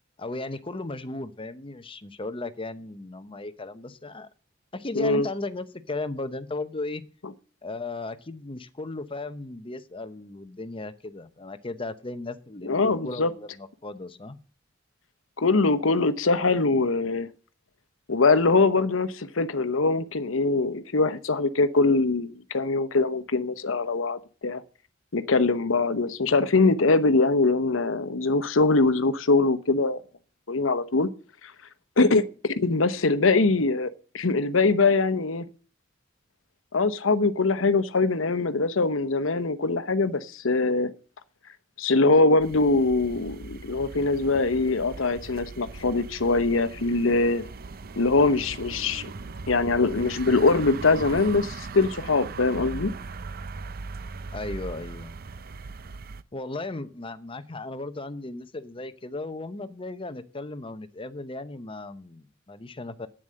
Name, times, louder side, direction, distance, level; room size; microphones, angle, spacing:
voice 1, 0.2-4.3 4.7-7.0 7.6-14.4 54.3-55.2 56.3-63.1, left 2 dB, 25° left, 0.9 m, -36 dB
voice 2, 4.9-5.3 12.6-13.3 15.4-17.3 18.1-24.6 25.1-30.0 30.5-31.1 31.4-31.5 32.0-35.4 36.7-40.9 41.8-47.4 48.0-49.1 49.5-52.9, left 3 dB, 85° left, 1.0 m, -23 dB
sound 1, 42.4-56.2, right 4 dB, 50° right, 0.6 m, -39 dB
10.5 x 9.0 x 7.6 m
head